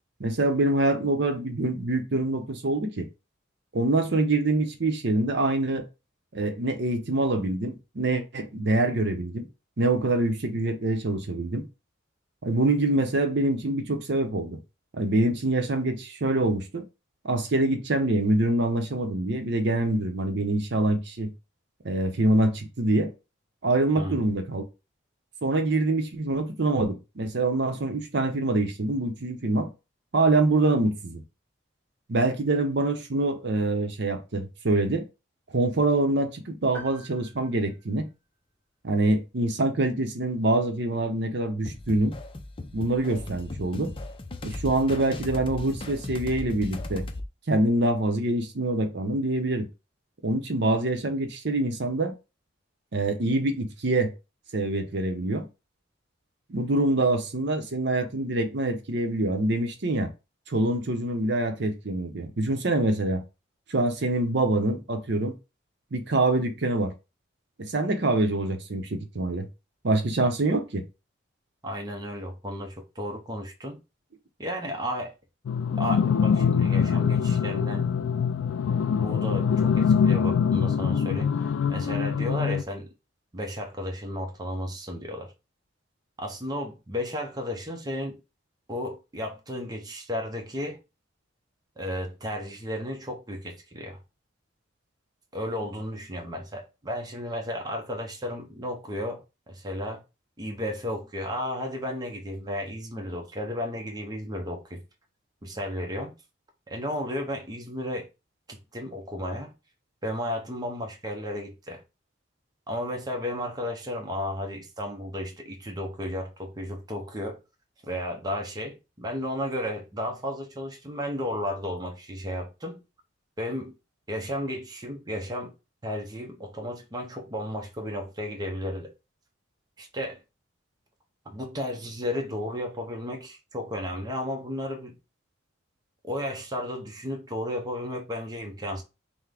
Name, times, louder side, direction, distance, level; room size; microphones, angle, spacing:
voice 1, 0.2-3.1 3.7-5.9 6.3-9.5 9.8-11.7 12.4-14.6 14.9-16.8 17.2-21.3 21.8-23.1 23.6-24.6 25.4-29.7 30.1-31.2 32.1-35.1 35.5-38.1 38.8-42.2 42.7-43.9 44.4-47.0 47.5-49.7 50.2-52.1 52.9-54.1 54.5-55.5 56.5-60.1 60.5-63.2 63.7-65.4 65.9-66.9 67.6-69.5 69.8-70.8, right 2 dB, 60° right, 0.7 m, -25 dB
sound 1, 36.7-38.5, equal, 10° left, 1.6 m, -47 dB
sound 2, 41.7-47.3, left 2 dB, 25° left, 0.5 m, -37 dB
voice 2, 71.6-73.8 74.4-75.1 75.8-77.9 78.9-82.9 83.3-85.3 86.2-88.2 88.7-90.8 91.8-94.0 95.3-100.0 100.4-104.8 105.4-106.1 106.7-108.1 108.5-109.5 110.0-111.8 112.7-117.4 117.8-122.8 123.4-123.7 124.1-125.5 125.8-128.9 129.8-130.2 131.3-135.0 136.0-138.8, left 1 dB, 20° right, 0.7 m, -33 dB
sound 3, 75.5-82.6, left 6 dB, 85° left, 0.3 m, -24 dB
5.8 x 2.2 x 3.3 m
head